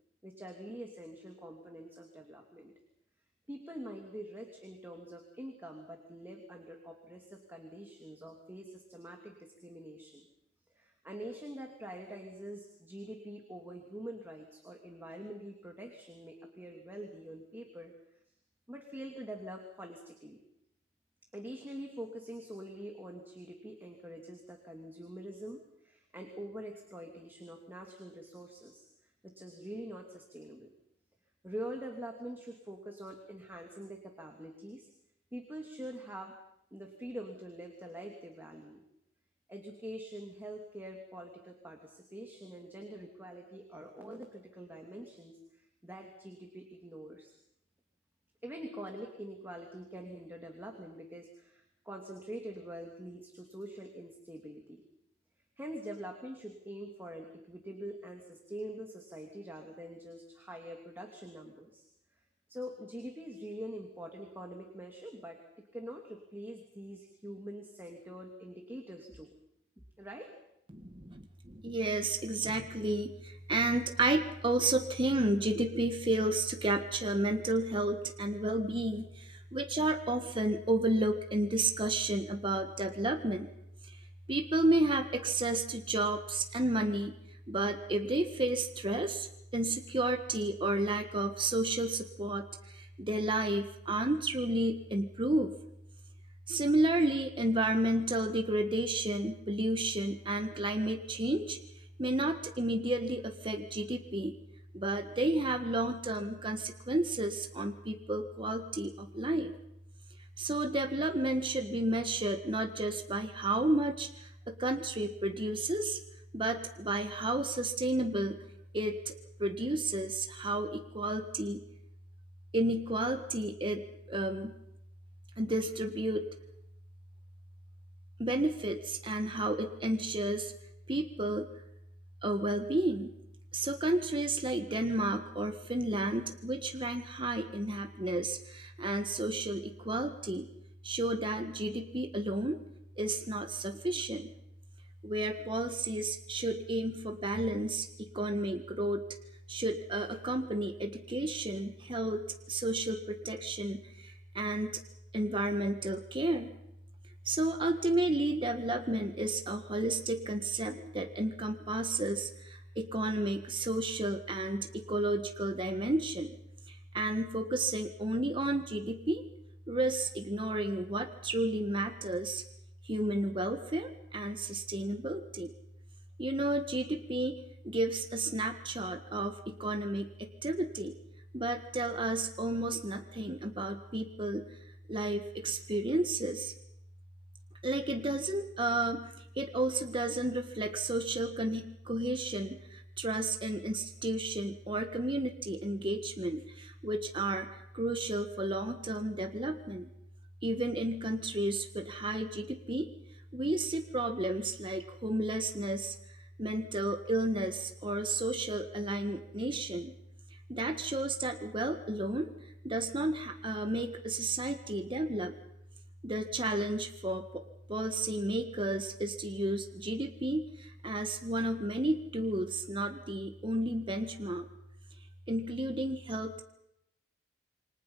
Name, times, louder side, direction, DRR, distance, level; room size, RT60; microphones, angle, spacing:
voice 1, 0.2-2.7 3.5-10.3 10.7-17.9 18.7-20.4 21.3-28.9 29.2-30.7 31.4-34.9 35.3-36.3 36.7-38.8 39.5-47.3 48.4-54.8 55.6-61.9 62.5-65.4 65.7-69.3 70.0-70.3, equal, 10° right, 1 dB, 2.8 m, -45 dB
voice 2, 70.7-83.5 84.3-87.1 87.5-89.3 89.5-95.5 96.5-101.6 102.0-104.3 104.7-109.5 110.4-116.0 116.3-118.4 118.7-119.1 119.4-121.6 122.5-124.6 125.4-126.3 128.2-130.5 130.9-131.5 132.2-133.1 133.5-140.5 140.8-142.6 143.0-144.3 145.0-149.0 149.5-154.8 155.1-156.5 157.2-166.4 166.7-169.2 169.7-172.4 172.8-175.5 176.2-177.4 177.6-180.9 181.3-184.5 184.9-186.5 187.6-199.9 200.4-202.9 203.3-205.9 206.4-209.9 210.5-212.3 212.6-215.3 216.0-217.4 217.7-224.4 225.3-226.4, right 1 dB, 30° right, 5 dB, 1.6 m, -32 dB
28.0 x 25.0 x 5.7 m, 0.80 s
head